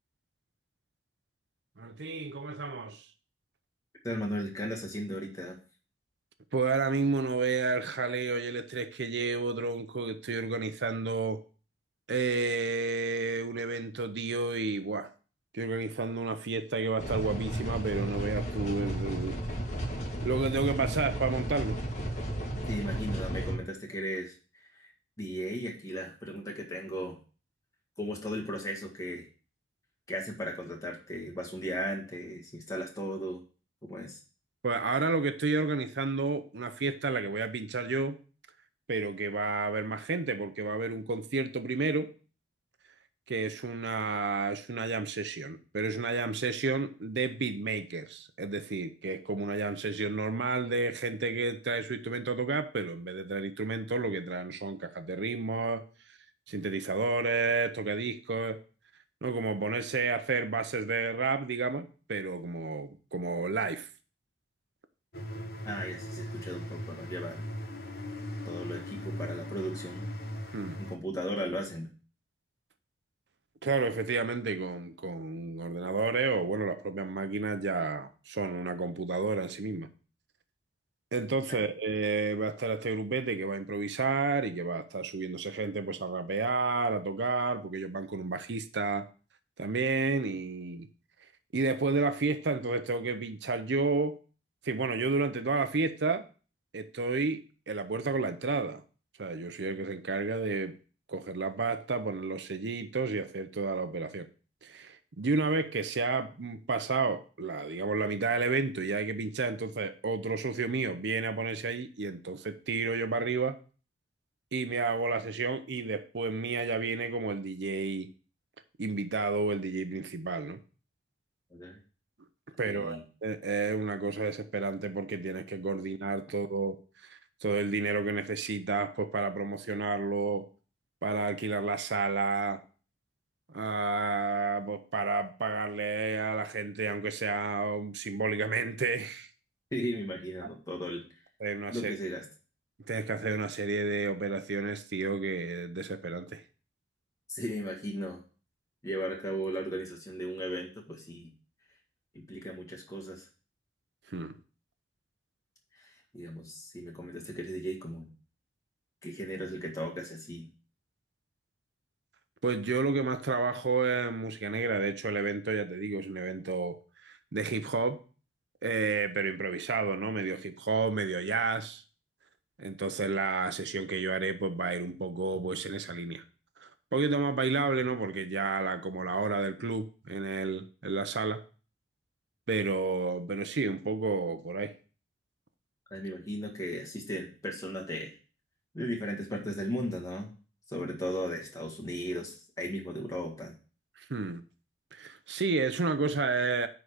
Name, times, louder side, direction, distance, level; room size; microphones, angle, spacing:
voice 1, 1.8-3.0 6.5-11.4 12.1-15.1 15.5-19.4 20.2-21.8 34.6-38.2 38.9-42.1 43.3-55.9 56.5-58.6 59.2-63.9 70.5-70.8 73.6-79.9 81.1-89.1 89.6-90.9 91.5-94.2 94.6-96.2 96.7-98.8 99.2-100.8 101.1-104.3 104.6-113.6 114.5-118.1 118.8-120.6 122.6-126.8 127.0-130.5 131.0-132.6 133.5-139.3 141.4-141.9 142.9-146.4 154.1-154.4 162.4-168.0 168.6-171.8 172.6-176.2 176.6-181.4 182.5-184.7 194.0-194.4 194.9-196.7, right 4 dB, 80° right, 0.7 m, -31 dB
voice 2, 4.0-5.6 22.7-24.3 24.7-24.9 25.2-27.2 28.0-29.3 30.1-33.4 33.8-34.2 65.6-67.5 68.5-70.1 70.8-71.9 81.5-81.6 121.5-121.8 122.6-123.0 139.7-141.0 141.7-142.2 147.3-148.2 148.8-151.3 152.1-153.3 155.7-158.1 159.0-160.5 185.9-188.2 188.7-190.3 190.7-193.5, equal, 20° left, 1.7 m, -36 dB
sound 1, 17.0-23.5, right 1 dB, 40° left, 1.6 m, -34 dB
sound 2, 65.1-71.0, left 1 dB, 60° left, 1.1 m, -39 dB
9.5 x 3.9 x 4.9 m
head